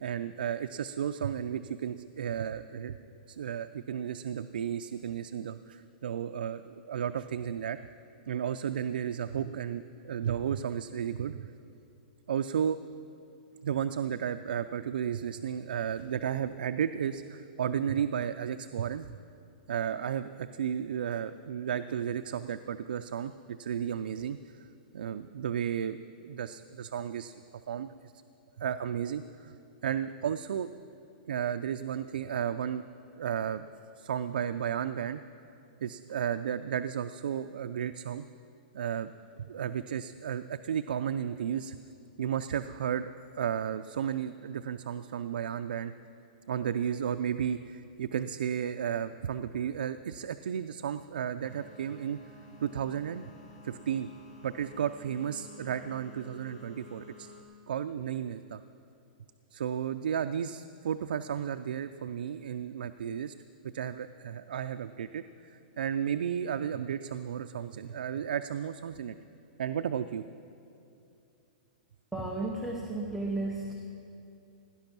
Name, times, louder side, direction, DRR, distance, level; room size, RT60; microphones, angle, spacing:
voice 1, 0.0-3.0 3.3-7.8 8.3-11.5 12.3-12.8 13.6-19.1 19.7-24.7 24.9-26.0 26.2-27.4 27.7-28.1 28.6-29.6 29.8-30.7 31.3-32.8 33.1-33.7 34.0-35.2 35.8-38.2 38.7-41.8 42.2-45.9 46.5-52.2 52.6-53.2 53.6-54.1 54.4-57.3 57.7-58.6 59.5-63.3 63.7-69.2 69.6-70.2, right 8 dB, 90° right, 9 dB, 0.5 m, -33 dB
sound 1, 51.4-57.4, left 2 dB, 35° left, 1.9 m, -52 dB
voice 2, 72.1-73.7, right 2 dB, ahead, -2 dB, 0.6 m, -33 dB
17.0 x 10.5 x 6.1 m, 2.7 s
hypercardioid pair, 180°, 5 cm